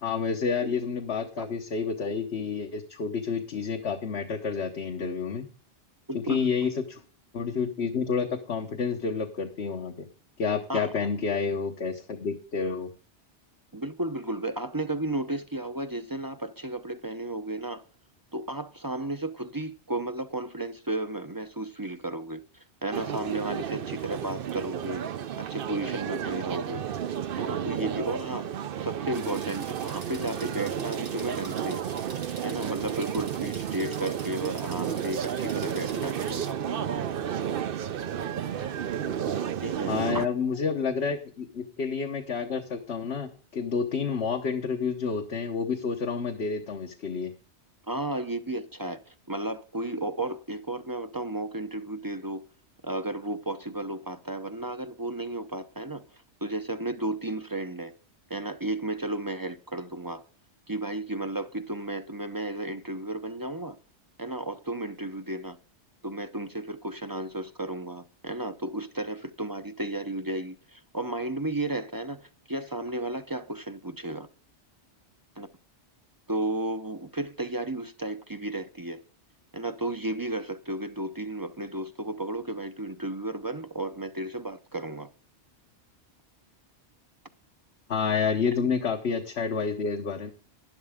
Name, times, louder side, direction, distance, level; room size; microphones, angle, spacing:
voice 1, 0.0-5.5 6.1-7.0 7.3-10.1 10.4-12.9 39.9-47.3 87.9-90.3, left 5 dB, 70° left, 1.4 m, -29 dB
voice 2, 6.1-6.5 10.7-10.9 13.7-17.8 18.3-22.4 22.8-25.1 25.4-26.8 27.4-28.5 28.8-31.8 32.4-36.8 38.6-38.7 39.6-40.3 47.9-52.4 52.8-57.9 58.3-60.2 60.7-63.8 64.2-65.6 66.0-74.3 75.4-75.5 76.3-79.0 79.5-85.1, right 1 dB, 25° right, 0.6 m, -33 dB
sound 1, 22.9-40.3, right 9 dB, 60° right, 0.8 m, -32 dB
sound 2, 29.1-36.5, right 4 dB, 85° right, 1.8 m, -46 dB
12.0 x 11.5 x 3.6 m
omnidirectional pair, 1.2 m